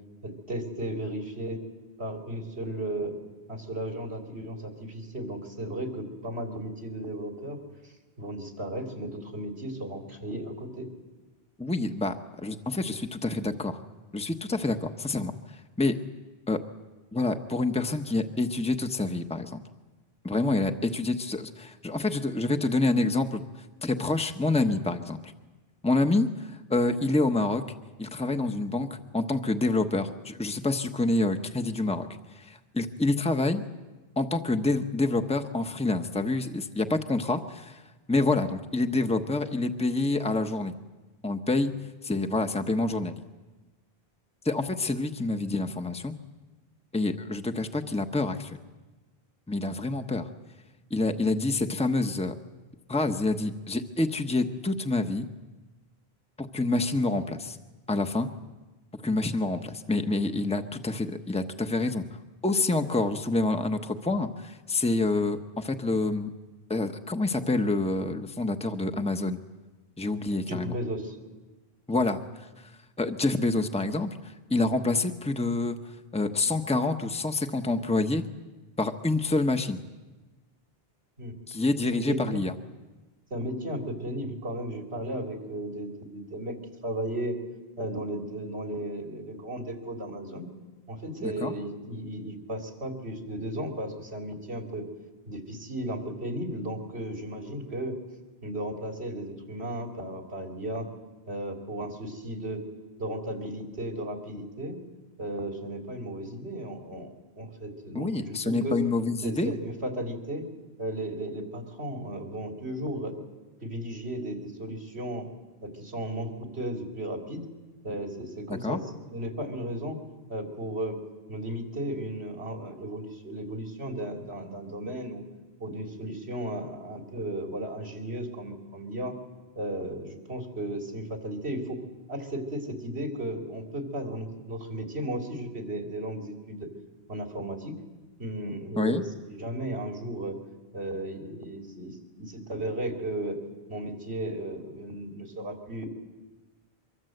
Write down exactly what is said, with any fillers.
tester, vérifier par une seule, euh, un seul agent d'intelligence artificielle. Donc c'est vrai que pas mal de métiers de développeurs vont disparaître, mais d'autres métiers seront créés à côté. Oui, bah, je- en fait, je suis tout à fait d'accord. Je suis tout à fait d'accord, sincèrement. Mais euh, voilà, pour une personne qui a étudié toute sa vie, par exemple, vraiment, elle a étudié toute sa... je- En fait, je, te- je vais te donner un exemple très proche. Mon ami, par exemple. Mon ami, euh, il est au Maroc. Il travaille dans une banque en tant que développeur. Je ne sais pas si tu connais euh, Crédit du Maroc. Il, il y travaille en tant que dé- développeur en freelance. T'as vu, il n'y a pas de contrat. Mais voilà, donc il est développeur, il est payé à la journée. On le paye, c'est voilà, c'est un paiement journalier. C'est, en fait, c'est lui qui m'avait dit l'information, et je te cache pas qu'il a peur actuellement. Mais il a vraiment peur. Il a, il a dit cette fameuse euh, phrase, il a dit, j'ai étudié toute ma vie pour qu'une machine me remplace. À la fin, pour qu'une machine me remplace. Mais, mais il a tout à fait, il a tout à fait raison. Aussi encore, je soulève un, un autre point, c'est euh, en fait le, euh, comment il s'appelle le, le fondateur de Amazon? J'ai oublié Jeff carrément. Bezos. Voilà. Euh, Jeff Bezos, par exemple, il a remplacé plus de euh, cent quarante ou cent cinquante employés par une seule machine, Hmm. qui est Mais dirigée par c'est l'I A. c'est un métier un peu pénible quand même. J'ai parlé avec euh, des, des- des mecs qui travaillaient euh, dans les, dans les, les grands dépôts d'Amazon. En fait, D'accord? c'est, ils ne passent pas plus de deux ans parce que c'est un métier un peu difficile, un peu pénible. Donc, euh, j'imagine que de remplacer les êtres humains par, par l'I A euh, pour un souci de, de rentabilité, de rapidité, euh, ce n'est pas une mauvaise idée en, en- en fait. Donc, Oui, je ce trouve n'est pas que une mauvaise c'est c'est idée. une fatalité. Euh, les, les- les patrons euh, vont toujours privilégier des, des solutions euh, qui sont moins coûteuses, plus rapides. Euh, c'est c'est comme ça. D'accord? Ce n'est pas une raison euh, pour euh, limiter une, un- un évolution, l'évolution d'un d'un- d'un domaine ou, ou d'une solution euh, un peu euh, voilà, ingénieuse comme, comme l'I A. Euh, je pense que c'est une fatalité. Il faut accepter cette idée qu'on ne peut pas dans notre notre métier. Moi aussi, j'ai fait des, des longues études en informatique. Hum, et Oui. si jamais un jour euh, il, il- il s'est avéré que mon métier euh, ne sera plus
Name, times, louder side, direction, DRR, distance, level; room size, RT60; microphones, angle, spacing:
voice 1, 0.2-1.6 2.0-3.1 3.5-7.6 7.8-7.9 8.2-10.9 70.5-71.2 81.2-81.4 81.9-82.4 83.3-86.6 86.8-87.4 87.8-90.5 90.9-94.9 95.3-98.0 98.4-100.9 101.3-102.6 103.0-104.8 105.2-108.8 109.2-110.5 110.8-113.1 113.6-115.3 115.6-117.4 117.8-120.0 120.3-121.0 121.3-125.2 125.6-129.2 129.6-131.8 132.1-136.7 137.1-137.7 138.2-139.0 139.3-140.4 140.7-143.4 143.7-145.9, right 1 dB, 90° right, 2 dB, 3.7 m, -35 dB
voice 2, 11.6-13.8 14.1-16.0 16.5-16.6 17.1-19.6 20.2-23.4 23.8-25.3 25.8-27.6 28.0-33.6 34.2-37.8 38.1-40.7 41.2-41.7 42.0-43.2 44.4-46.1 46.9-48.6 49.5-50.3 50.9-52.3 52.9-55.3 56.4-57.6 57.9-58.3 59.0-62.0 62.4-66.3 66.7-69.4 70.0-70.7 71.9-72.7 73.0-75.8 76.1-78.2 78.8-79.8 81.5-82.5 91.2-91.5 107.9-109.6 118.5-118.8 138.7-139.0, left 2 dB, 5° left, 7 dB, 1.0 m, -27 dB
24.5 x 23.5 x 7.9 m, 1.2 s
omnidirectional pair, 1.1 m